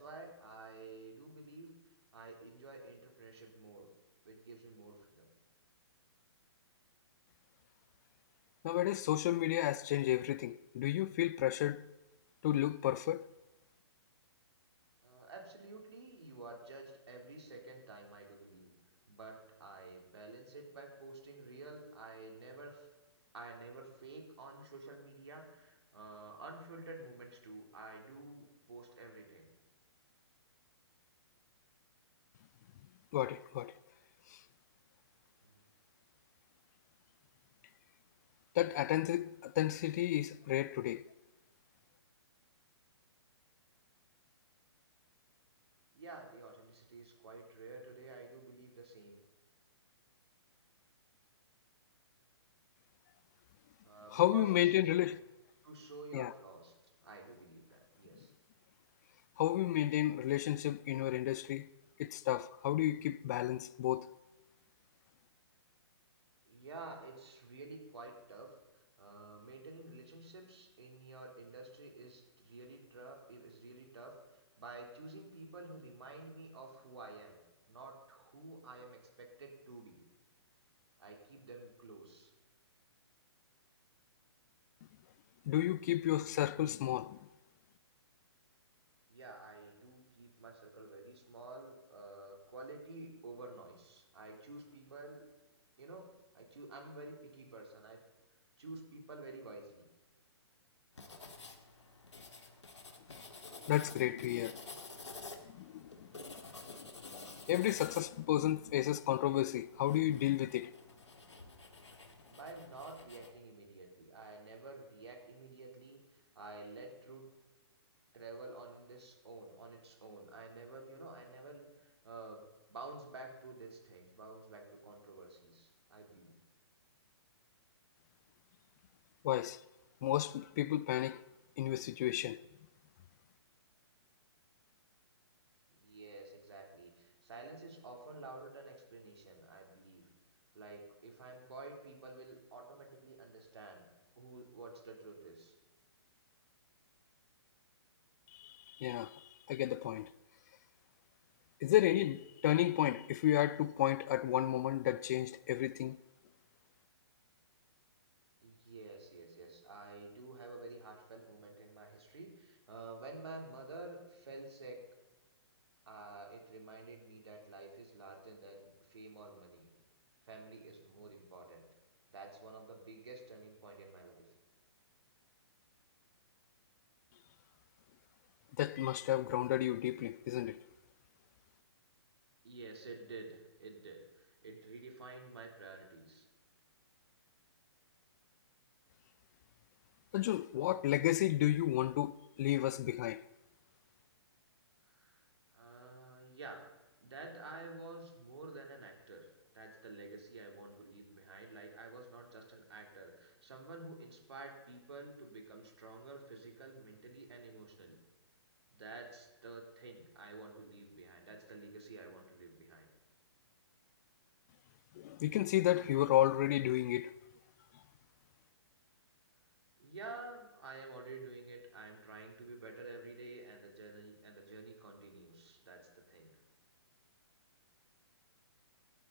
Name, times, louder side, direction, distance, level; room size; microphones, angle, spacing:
voice 1, 0.0-1.7 2.1-3.9 4.2-5.3 15.0-18.7 19.1-22.9 23.3-29.5 35.5-35.6 45.9-49.2 53.8-55.1 55.6-56.7 57.0-58.3 66.5-68.6 69.0-74.2 74.6-77.4 77.7-80.0 81.0-82.3 89.1-95.2 95.8-98.0 98.6-99.9 106.0-106.3 112.3-117.2 118.1-126.3 135.7-140.1 140.5-143.9 144.2-145.6 158.4-164.8 165.9-169.7 170.2-171.7 172.1-174.3 182.4-186.3 194.8-195.2 195.5-196.6 197.0-199.3 199.5-208.0 208.7-212.9 219.8-226.4, right 3 dB, 70° right, 3.8 m, -51 dB
voice 2, 8.6-11.9 12.4-13.3 33.1-33.7 34.3-34.4 38.5-41.0 54.1-55.2 56.1-56.3 59.4-61.7 62.0-64.1 85.5-87.2 103.6-104.6 105.5-106.1 107.5-110.7 129.2-129.6 130.0-131.2 131.6-132.4 148.3-150.1 151.6-156.0 178.6-180.6 190.1-193.2 215.0-217.1, left 13 dB, 40° left, 0.4 m, -32 dB
Writing, 100.9-113.3, left 3 dB, 85° left, 1.9 m, -52 dB
17.0 x 12.0 x 4.2 m
figure-of-eight pair, 130°, 14 cm